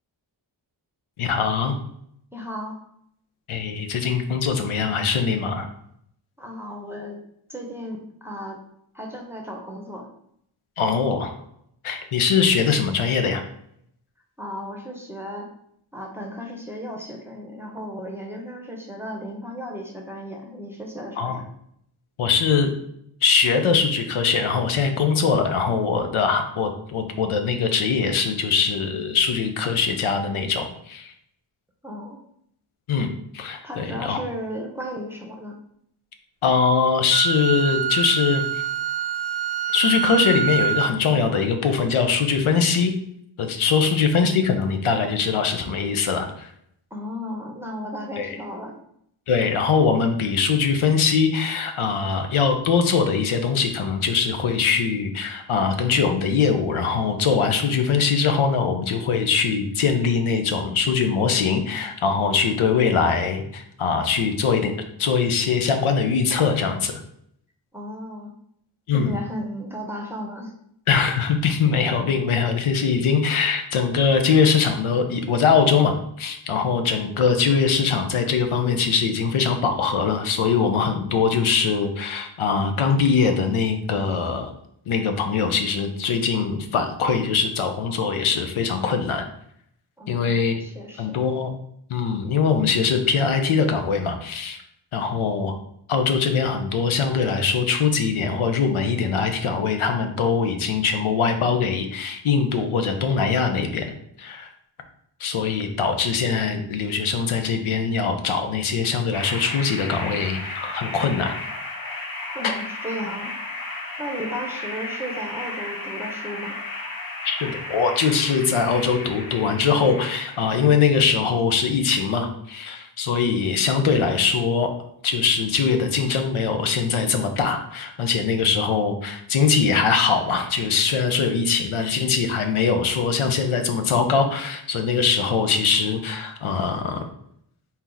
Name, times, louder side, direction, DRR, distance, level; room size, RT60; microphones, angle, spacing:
voice 1, 1.2-1.8 3.5-5.7 10.8-11.3 11.8-13.4 21.2-21.3 22.2-22.7 23.2-31.1 32.9-33.1 33.3-34.2 36.4-38.6 39.7-42.9 43.4-46.5 48.2-48.3 49.3-64.7 65.0-66.9 68.9-69.1 70.9-84.5 84.9-89.2 90.1-90.6 91.0-91.5 91.9-94.6 94.9-95.5 95.9-104.5 105.2-111.4 112.4-112.5 117.2-124.7 125.0-137.1, left 5 dB, 85° left, 6 dB, 0.7 m, -22 dB
voice 2, 2.3-2.8 6.4-7.2 7.5-8.6 8.9-10.1 14.4-15.5 15.9-21.5 31.8-32.2 33.6-35.6 46.9-48.7 67.7-68.3 68.9-70.5 90.0-91.2 112.3-113.3 114.0-116.6, equal, 5° right, 1 dB, 0.7 m, -34 dB
Wind instrument woodwind instrument, 37.1-41.0, right 9 dB, 55° right, 0.5 m, -25 dB
sound 1, 109.1-120.6, left 2 dB, 45° left, 0.8 m, -34 dB
4.5 x 2.8 x 3.8 m, 0.71 s
wide cardioid pair, 105°, 48 cm